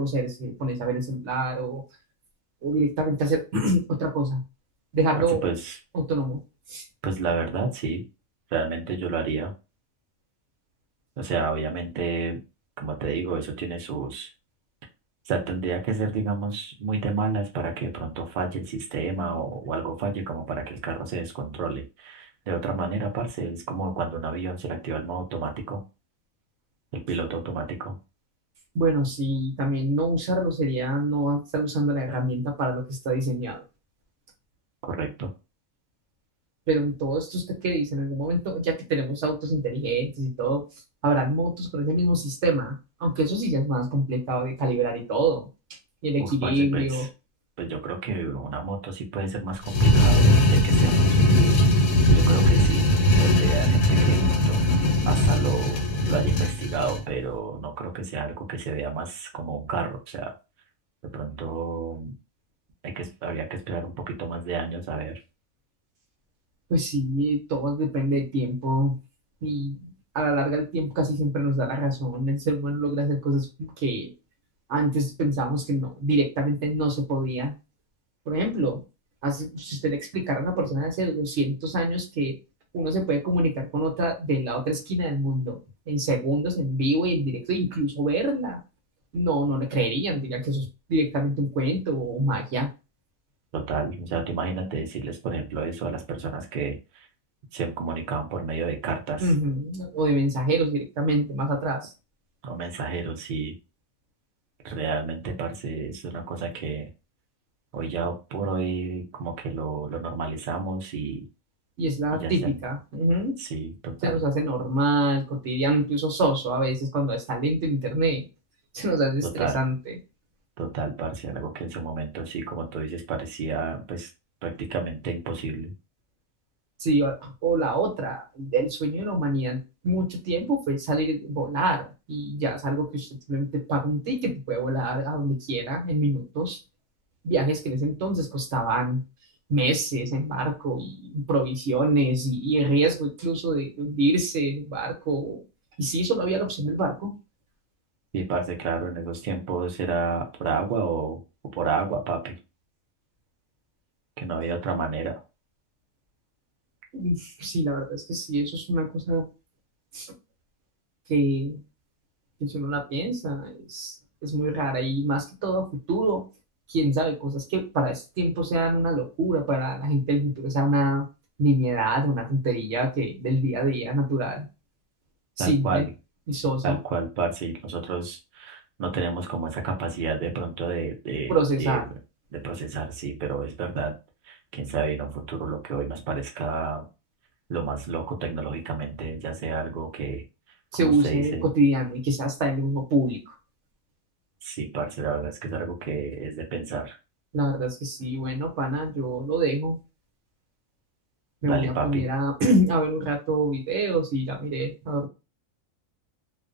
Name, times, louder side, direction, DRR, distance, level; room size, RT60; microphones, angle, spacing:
voice 1, 0.0-1.8 2.6-4.4 4.9-5.4 5.9-6.4 6.7-6.9 28.7-33.6 36.7-40.6 41.0-45.5 46.0-47.1 66.7-69.0 69.4-74.1 74.7-77.5 78.3-78.8 79.2-82.4 82.7-85.6 85.9-88.6 89.1-92.7 99.2-101.9 111.8-113.4 114.0-118.2 118.7-119.9 126.8-136.6 137.2-139.0 139.5-145.4 145.8-147.2 156.9-159.3 159.9-160.1 161.1-161.6 162.4-164.0 164.2-166.2 166.7-171.1 171.4-174.5 175.4-175.9 176.3-176.8 181.3-181.9 190.7-193.3 197.3-199.8 201.4-205.1, right 1 dB, 60° right, 3 dB, 0.9 m, -25 dB
voice 2, 5.4-5.8 7.0-8.0 8.5-9.5 11.2-12.4 12.8-14.3 15.3-25.8 26.9-28.0 34.8-35.3 46.2-47.1 47.6-51.6 52.1-52.8 53.2-60.3 61.1-62.2 62.8-65.2 93.5-97.1 97.5-99.3 102.4-103.5 104.6-106.9 107.7-111.3 112.1-112.6 113.4-114.2 119.2-119.6 120.6-124.1 124.4-125.7 148.1-151.2 151.5-152.4 154.2-155.2 175.4-175.9 176.6-181.8 182.3-184.0 184.2-186.9 187.5-190.2 190.8-191.5 194.4-197.0 201.4-202.1, right 4 dB, 75° right, 2 dB, 0.4 m, -30 dB
sound 1, 49.6-57.0, left 1 dB, 90° left, 1.1 m, -19 dB
2.4 x 2.2 x 2.4 m, 0.29 s
omnidirectional pair, 1.5 m